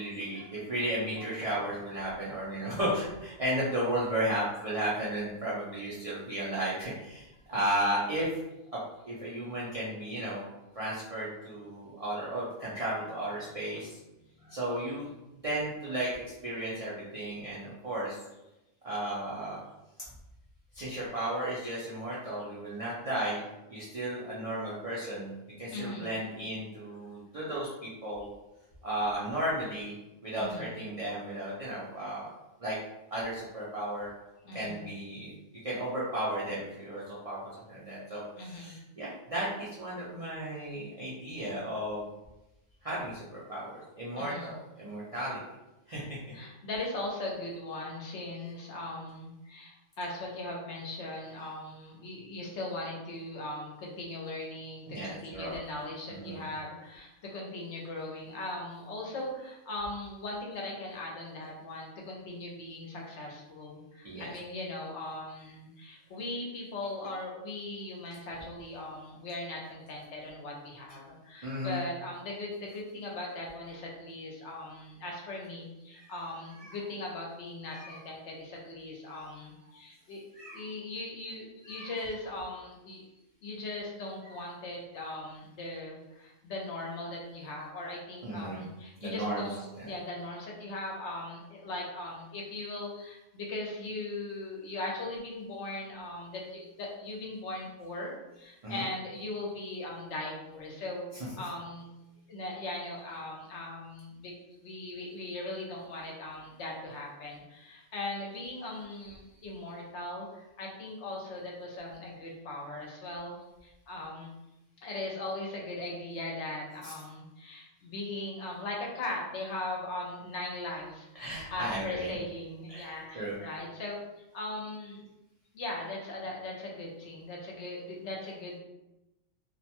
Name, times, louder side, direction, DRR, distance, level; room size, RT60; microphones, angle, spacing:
voice 1, 0.0-8.3 8.7-10.4 10.7-14.0 14.4-15.0 15.4-18.2 18.8-19.6 20.7-23.4 23.7-25.3 25.6-28.3 28.8-29.9 30.2-32.3 32.6-32.8 33.1-34.1 34.5-35.3 35.6-37.4 37.7-42.0 42.8-45.4 45.9-46.2 46.7-46.9 54.9-55.6 56.1-56.5 64.0-64.4 71.4-71.8 75.9-76.8 77.6-78.1 79.2-79.3 80.4-80.6 81.6-82.1 84.2-84.4 88.2-88.6 89.0-89.9 92.9-93.1 98.6-98.9 101.1-101.3 116.8-117.0 121.1-122.2 122.7-123.4, right 1 dB, 65° right, -8 dB, 0.3 m, -34 dB
voice 2, 25.7-26.2 30.3-30.7 34.4-34.9 38.4-38.7 44.2-44.5 46.3-80.2 80.5-83.1 83.4-101.1 101.4-101.9 102.3-104.3 104.6-114.3 114.8-124.0 124.3-125.0 125.5-128.6, left 2 dB, 65° left, -2 dB, 0.8 m, -39 dB
2.4 x 2.1 x 2.8 m, 0.97 s
omnidirectional pair, 1.4 m